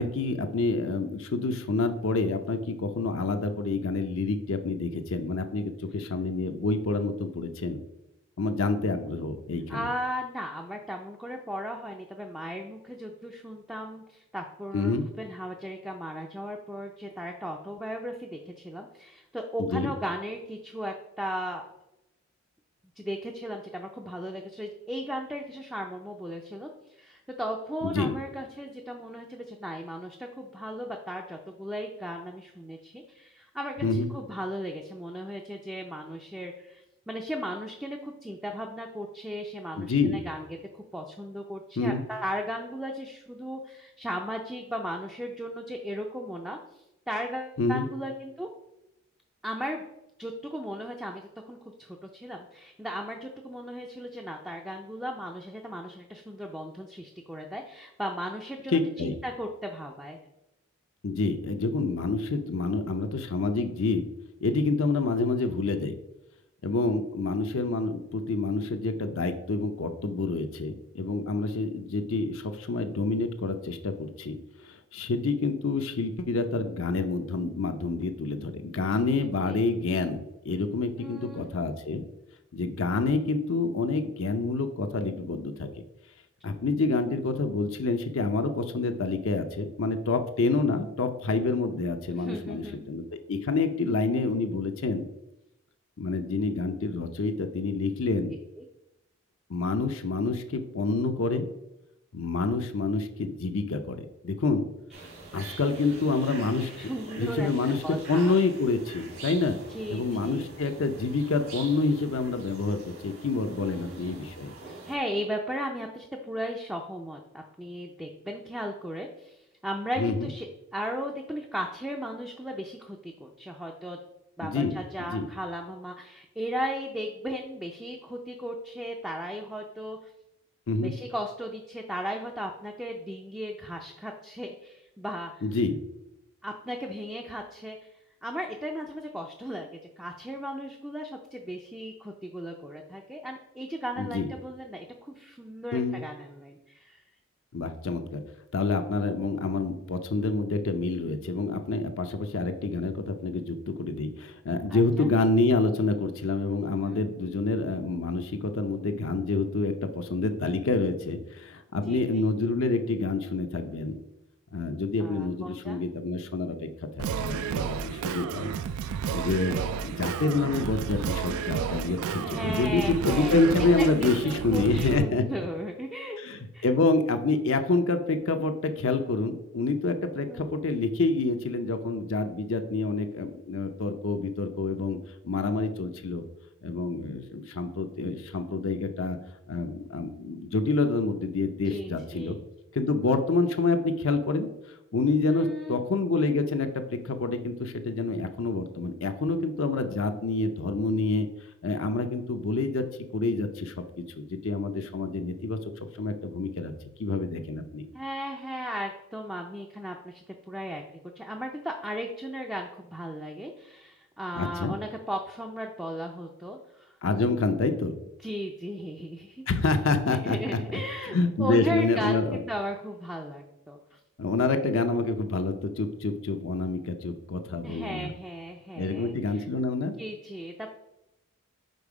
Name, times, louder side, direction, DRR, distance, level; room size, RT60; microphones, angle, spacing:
voice 1, 0.0-7.8 8.4-9.9 14.7-15.0 19.6-19.9 27.8-28.2 33.8-34.1 39.7-40.2 41.8-42.0 47.6-47.9 58.7-59.2 61.0-64.0 64.4-65.9 66.6-74.4 74.6-82.0 82.5-85.7 86.4-93.0 93.3-95.1 96.0-98.3 99.5-101.5 102.1-104.7 105.3-106.9 107.2-109.6 109.9-114.5 120.0-120.3 124.4-125.3 130.7-130.9 135.4-135.8 144.0-144.3 145.7-146.0 147.5-148.2 148.5-164.0 164.5-166.7 167.0-168.5 169.1-169.6 169.8-174.2 174.4-175.2 176.2-185.0 185.2-186.2 186.6-189.2 189.5-192.4 192.7-194.5 194.9-201.3 201.6-202.8 203.1-205.6 206.0-206.7 207.0-207.9 214.3-214.7 217.0-217.9 219.5-220.4 221.0-222.4 224.2-228.1 228.8-229.9, left 3 dB, 65° left, 7 dB, 0.6 m, -27 dB
voice 2, 9.7-21.7 23.0-33.9 34.1-40.5 40.7-48.5 49.4-49.8 50.2-60.2 79.0-79.6 81.0-81.5 92.1-92.9 98.6-98.7 106.8-108.3 109.7-110.5 113.6-114.0 114.6-120.5 120.7-124.0 124.4-130.1 130.8-135.4 136.4-137.9 138.2-147.0 154.7-155.1 156.8-157.0 161.8-162.2 165.0-165.8 172.2-173.5 173.8-176.2 176.5-176.7 180.3-180.5 191.6-192.4 195.3-195.8 207.9-210.8 211.2-216.9 218.2-219.4 220.1-224.0 227.6-229.5 230.0-230.7, equal, 5° right, 1 dB, 0.4 m, -36 dB
sound 1, 104.9-115.0, right 3 dB, 65° right, 1.5 m, -45 dB
Singing, 167.0-175.0, right 7 dB, 80° right, 0.3 m, -31 dB
5.4 x 4.1 x 4.8 m, 0.89 s
head